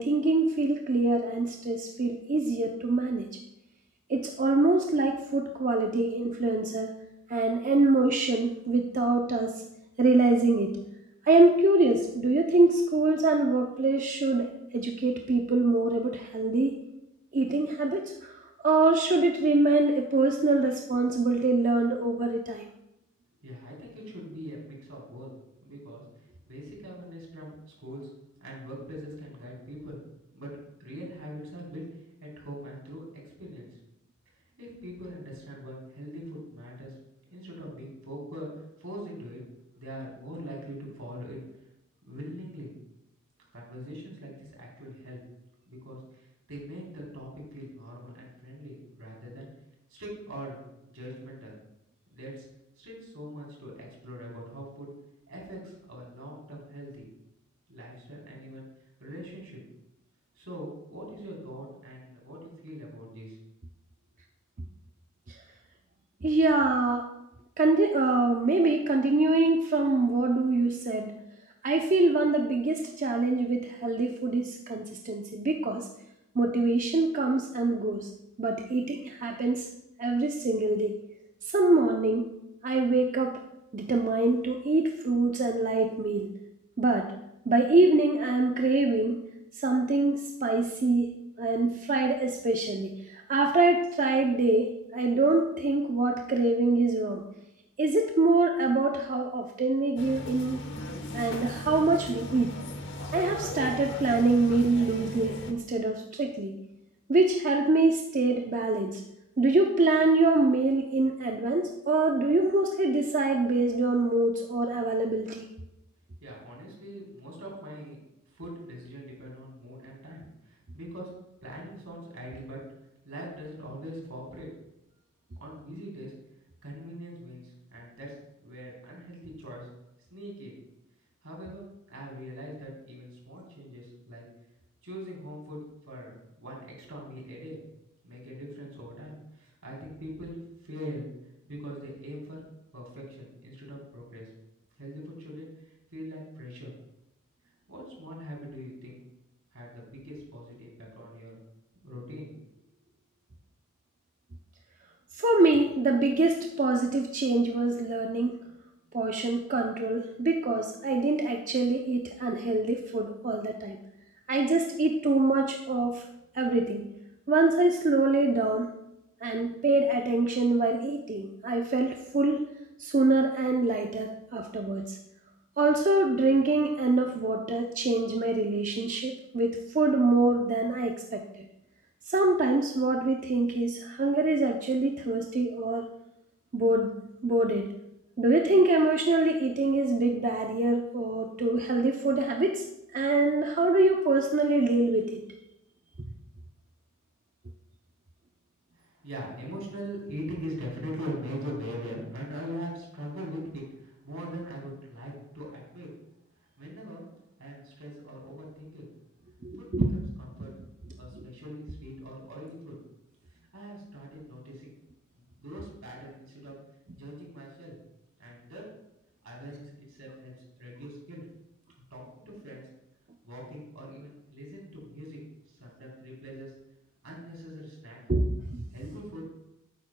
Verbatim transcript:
thinking feel clear and stress feel easier to manage. It's almost like food quality influencer and emotion without us realizing it. I am curious, do you think schools and workplace should educate people more about healthy eating habits, or should it remain a personal responsibility learned over a time? Yeah, I think it should be a mix of both because basic awareness from schools and workplaces can guide people, but real habits are built at home and through experience. If people understand why healthy food matters instead of being focus, forced into it, they are more likely to follow it willingly. Conversations like this actually help because they make the topic feel normal and friendly rather than strict or judgmental. There's still so much to explore about how food affects our long term healthy lifestyle and even relationship. So, what is your thought and what do you feel about this? Yeah, conti- uh, maybe continuing from what do you said, I feel one the biggest challenge with healthy food is consistency because motivation comes and goes, but eating happens every single day. Some morning I wake up determined to eat fruits and light meal, but by evening I am craving something spicy and fried especially. After I tried day, I don't think what craving is wrong. Is it more about how often we give in and how much we eat? I have started planning meal loosely instead of strictly, which help me stay balanced. Do you plan your meal in advance or do you mostly decide based on moods or availability? Yeah, honestly, most of my food decision depend on mood and time because planning sounds ideal but life doesn't always cooperate. On busy days, convenience wins and that's where unhealthy choice sneak in. However, I have realized that even small changes like choosing home food for one extra meal a day make a difference over time. I think people fail because they aim for perfection instead of progress. Healthy food shouldn't feel like pressure. What small habit do you think had the biggest positive impact on your routine? For me, the biggest positive change was learning portion control because I didn't actually eat unhealthy food all the time. I just eat too much of everything. Once I slowly down and paid attention while eating, I felt full sooner and lighter afterwards. Also, drinking enough water changed my relationship with food more than I expected. Sometimes what we think is hunger is actually thirsty or bored, bored. Do you think emotionally eating is big barrier or to healthy food habits? And how do you personally deal with it? Yeah, emotional eating is definitely a major barrier, and I have struggled with it more than I would like to admit. Whenever I am stressed or overthinking, food becomes comfort, especially sweet or oily food. I have started noticing those patterns instead of judging myself, and that awareness itself helps reduce guilt. Talking to friends, walking, or even listening to music sometimes replaces unnecessary snacking. Healthy food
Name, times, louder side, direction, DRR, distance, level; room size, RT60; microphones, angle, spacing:
voice 1, 0.0-3.3 4.1-6.9 7.3-9.6 10.0-10.8 11.2-16.8 17.3-22.7 65.3-65.4 66.2-67.1 67.6-71.1 71.6-75.9 76.3-78.1 78.4-79.7 80.0-80.9 81.4-82.3 82.6-83.4 83.7-86.3 86.8-87.1 87.5-89.2 89.5-91.1 91.4-97.2 97.8-100.6 101.1-102.5 103.1-106.6 107.1-109.0 109.4-115.4 155.1-158.4 158.9-163.8 164.3-166.1 166.3-166.8 167.3-168.7 169.2-172.4 172.8-175.0 175.6-181.4 182.1-185.9 186.5-186.9 187.2-187.7 188.2-192.7 192.9-195.2 209.4-209.9 228.1-228.6, right 2 dB, 40° right, 2 dB, 0.5 m, -25 dB
voice 2, 23.4-25.3 25.6-26.0 26.5-28.1 28.4-30.0 30.3-30.5 30.8-33.7 34.6-37.0 37.3-38.5 38.8-39.4 39.8-41.4 42.1-42.7 43.5-45.2 45.7-49.5 49.9-50.6 50.9-51.6 52.1-52.5 52.8-54.9 55.3-57.1 57.7-58.7 59.0-59.6 60.4-63.4 116.2-118.0 118.3-121.1 121.4-122.6 123.0-124.5 125.4-126.1 126.6-128.2 128.4-129.7 130.1-130.6 131.2-134.2 134.8-135.6 135.9-137.6 138.0-140.4 140.6-141.1 141.5-142.4 142.7-144.3 144.8-146.7 147.7-149.0 149.5-151.4 151.8-152.3 198.7-205.9 206.6-208.9 209.5-209.7 210.2-210.5 210.9-212.8 213.5-214.7 215.2-216.6 216.9-217.8 218.2-218.6 219.2-221.2 221.9-222.7 223.2-225.2 225.5-226.5 227.0-228.0 228.7-229.3, equal, 75° right, -2 dB, 3.6 m, -42 dB
sound 1, 100.0-105.5, left 1 dB, 60° left, 1.0 m, -37 dB
11.5 x 9.2 x 2.2 m, 0.86 s
head